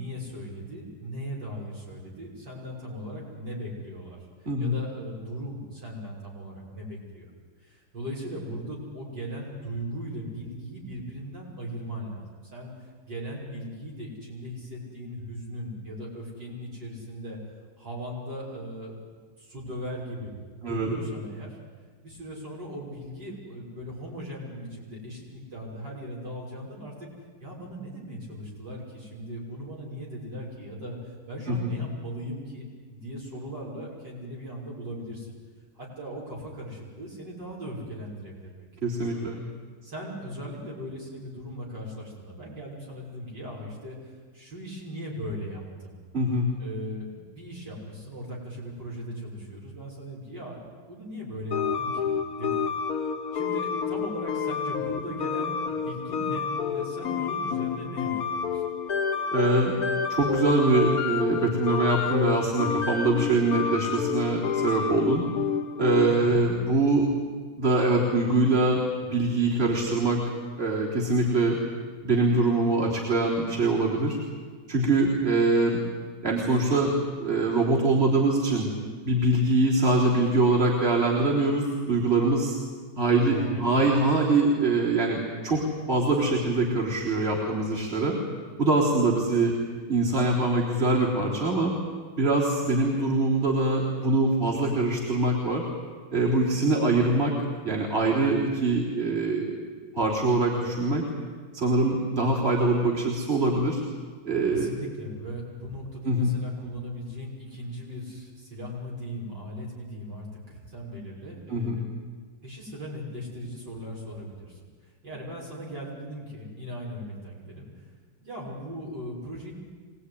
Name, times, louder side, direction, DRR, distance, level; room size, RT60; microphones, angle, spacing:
voice 1, 0.0-4.2 4.6-7.3 7.6-12.7 13.0-17.4 17.8-19.0 19.4-20.4 20.7-21.6 22.0-27.1 27.4-35.3 35.8-38.7 39.8-46.0 46.6-52.1 52.4-52.6 53.3-58.6 66.1-66.4 83.2-83.8 104.5-111.9 112.4-117.9 118.2-119.5, equal, 55° right, -4 dB, 7.0 m, -38 dB
voice 2, 38.8-39.4 46.1-46.5 59.3-59.8 60.1-65.2 65.8-67.1 67.6-70.2 70.6-71.6 72.0-74.2 74.7-75.8 76.2-78.7 79.0-82.6 83.0-88.2 88.6-89.5 89.9-91.7 92.2-95.7 96.1-97.3 97.6-99.6 100.0-101.0 101.5-103.8 104.2-104.7 106.1-106.3 111.5-111.8, right 2 dB, 25° right, -4 dB, 3.9 m, -23 dB
sound 1, 51.5-66.3, left 6 dB, 50° left, 1.5 m, -29 dB
25.0 x 19.0 x 10.0 m, 1.5 s
omnidirectional pair, 2.3 m